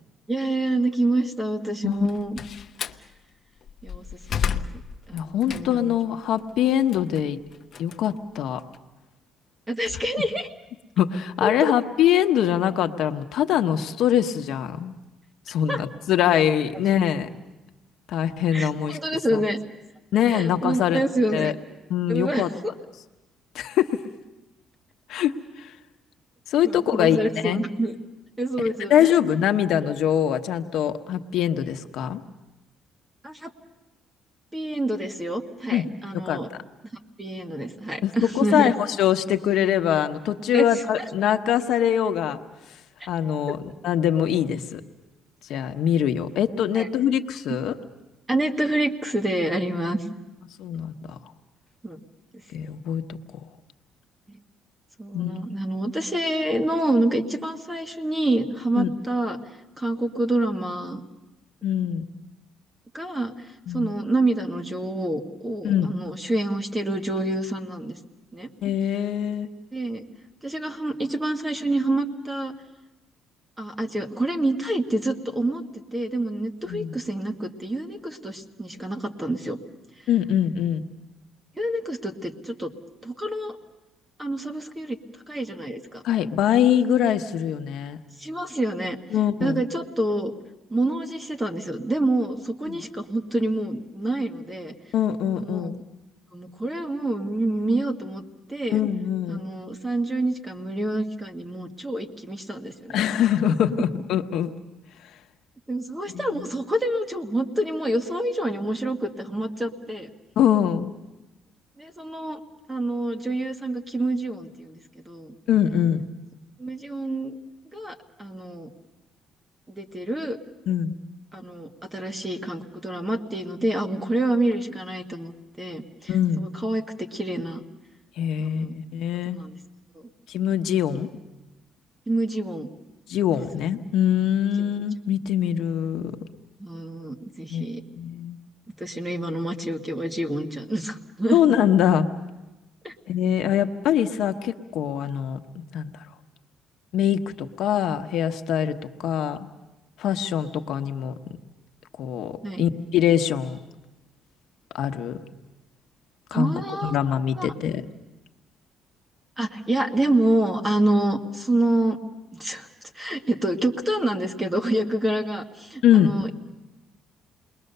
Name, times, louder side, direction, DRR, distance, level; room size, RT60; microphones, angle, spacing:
voice 1, 0.3-2.4 3.8-4.0 4.3-4.6 5.1-6.0 9.7-10.5 11.4-11.7 15.7-15.8 18.5-19.6 20.3-21.5 22.1-22.7 26.6-28.0 28.4-29.1 33.2-33.5 34.5-36.5 37.2-38.7 40.5-40.6 40.9-41.0 43.5-43.6 46.7-46.9 48.3-50.1 51.8-52.0 54.3-54.4 55.0-59.4 59.8-61.0 62.9-63.3 63.7-68.0 68.3-68.5 69.7-70.0 70.4-72.5 73.6-79.6 81.6-82.7 83.0-83.5 84.2-85.0 85.3-86.0 88.2-89.0 89.4-90.3 90.7-94.7 95.4-95.7 96.3-98.2 98.5-98.8 99.3-103.0 103.5-103.9 105.7-110.1 111.8-112.4 112.7-115.4 116.6-117.4 117.7-118.7 119.7-120.4 121.3-125.3 125.6-127.6 128.4-128.8 129.2-129.6 129.9-130.1 132.1-132.7 134.6-134.7 136.6-137.8 138.8-141.4 142.8-142.9 152.4-152.6 156.3-157.0 157.4-157.5 159.4-162.0 162.4-162.7 162.9-166.3, right 1 dB, 15° right, 5 dB, 1.6 m, -27 dB
Slam, 1.9-3.0 3.6-6.0 6.4-8.8, left 7 dB, 45° left, 0.8 m, -32 dB
voice 2, 5.1-7.4 7.8-8.6 11.0-14.9 15.5-17.3 18.1-19.0 19.3-19.4 20.1-21.0 21.3-21.5 21.9-22.5 23.5-24.0 25.1-25.3 25.6-25.8 26.5-27.2 27.4-27.6 28.9-32.2 35.7-35.8 36.2-36.4 38.0-42.4 43.1-44.8 45.5-47.7 50.6-51.2 52.5-53.0 55.1-55.4 58.8-58.9 61.6-62.0 63.7-63.9 65.6-65.9 68.6-69.5 76.7-77.0 80.1-80.8 86.0-88.0 89.1-89.6 92.7-92.8 94.9-95.7 98.7-99.4 102.9-104.5 106.1-106.4 110.4-110.9 115.5-116.0 120.7-120.9 126.1-126.4 128.2-129.4 130.3-131.1 133.1-136.2 137.5-137.7 138.0-138.4 141.3-142.1 143.1-146.1 146.9-148.7 149.0-149.4 150.0-151.1 152.0-153.6 154.7-155.2 156.3-156.5 156.8-157.8 165.8-166.1, left 10 dB, 70° left, 6 dB, 1.1 m, -23 dB
28.5 x 21.5 x 6.7 m, 1.0 s
cardioid pair, 135°, 0 cm